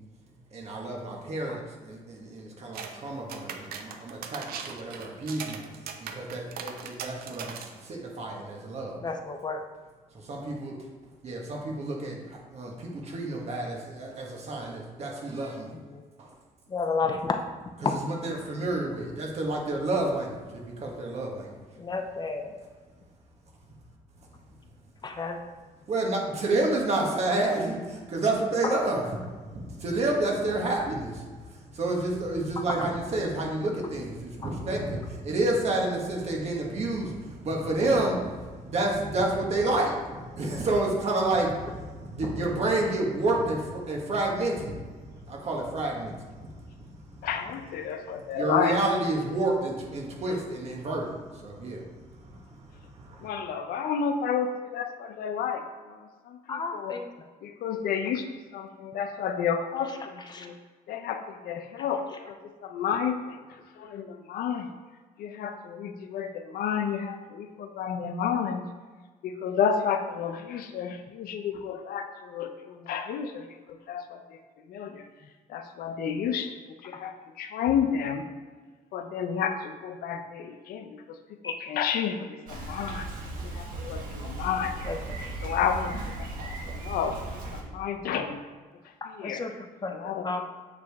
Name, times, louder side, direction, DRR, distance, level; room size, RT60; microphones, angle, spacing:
voice 1, 0.5-5.6 6.0-7.6 7.9-9.0 10.3-10.8 11.2-15.7 16.2-16.3 18.0-21.5 25.9-29.0 29.5-31.2 31.7-39.9 40.3-44.8 45.3-46.3 48.4-51.1 51.4-51.8 52.5-52.6 53.0-53.3, right 2 dB, 45° right, 0 dB, 1.4 m, -29 dB
sound 1, 2.7-3.0 3.3-7.9, right 7 dB, 85° right, 0.6 m, -39 dB
voice 2, 9.0-9.6 15.7-16.0 16.7-17.4 17.8-17.9 21.7-22.5 25.0-25.4 28.6-28.9 32.6-32.8 34.4-34.5 56.5-57.1 60.3-60.5 76.9-77.0 81.4-81.5 84.9-85.0 86.8-86.9 89.0-89.5 89.8-90.4, left 4 dB, 30° left, 5 dB, 0.5 m, -32 dB
voice 3, 47.2-48.8 53.2-57.0 57.4-60.6 60.9-64.7 65.2-68.7 69.2-74.4 74.6-75.1 75.5-78.2 78.9-83.1 83.4-84.7 85.4-88.4 88.8-89.4 89.9-90.3, left 7 dB, 90° left, 7 dB, 0.6 m, -31 dB
Bicycle, 82.5-87.6, right 2 dB, 70° right, 1.4 m, -37 dB
7.5 x 4.8 x 3.5 m, 1.4 s
cardioid pair, 145°, 15 cm